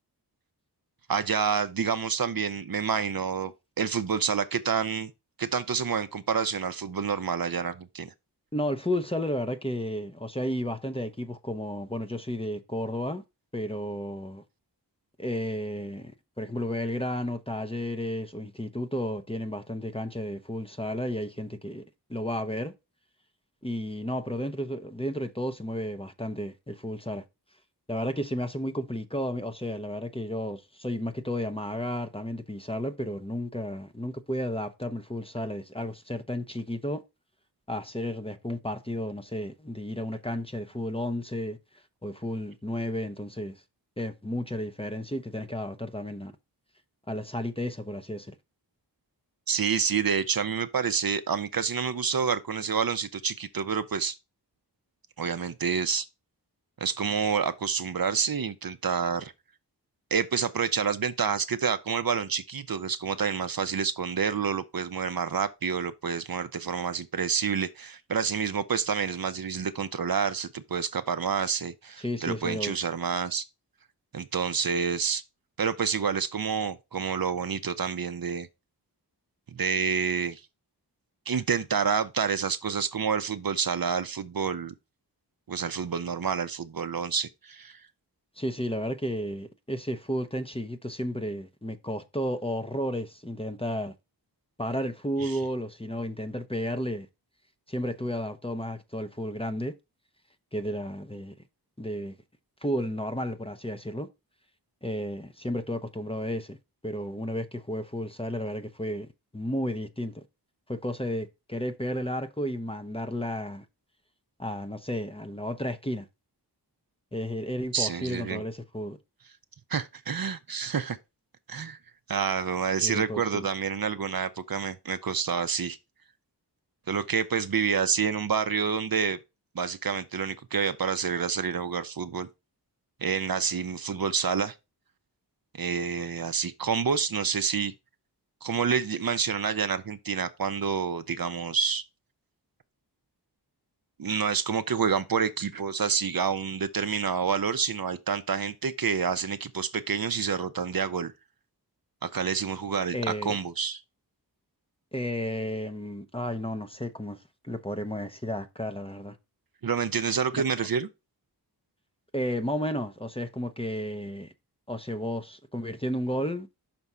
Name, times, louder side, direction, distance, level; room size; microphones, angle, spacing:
voice 1, 1.1-3.5 3.8-5.1 5.4-8.1 49.5-54.1 55.2-56.0 56.8-59.3 60.1-73.4 74.1-75.2 75.6-78.5 79.5-80.4 81.3-84.7 85.5-87.8 95.2-95.3 117.7-118.4 119.7-121.0 121.5-121.8 122.1-125.8 126.9-129.2 129.5-132.3 133.0-134.5 135.6-137.7 138.4-141.8 144.0-151.1 152.0-153.8 159.6-160.9, right 6 dB, 60° right, 0.6 m, -28 dB
voice 2, 8.5-13.2 13.5-14.4 15.2-16.1 16.4-21.8 22.1-22.7 23.6-27.2 27.9-37.0 37.7-41.6 42.0-43.5 44.0-46.3 47.1-48.3 72.0-72.7 88.4-93.9 94.6-97.1 97.7-99.7 100.5-101.3 101.8-102.2 102.6-104.1 104.8-106.6 106.8-109.1 109.3-110.2 110.7-113.6 114.4-116.0 117.1-119.0 122.8-123.5 152.9-153.4 154.9-157.2 157.4-159.2 160.3-160.7 162.1-164.3 164.7-166.5, equal, 15° left, 0.7 m, -32 dB
6.0 x 3.5 x 5.5 m
wide cardioid pair, 50°, 41 cm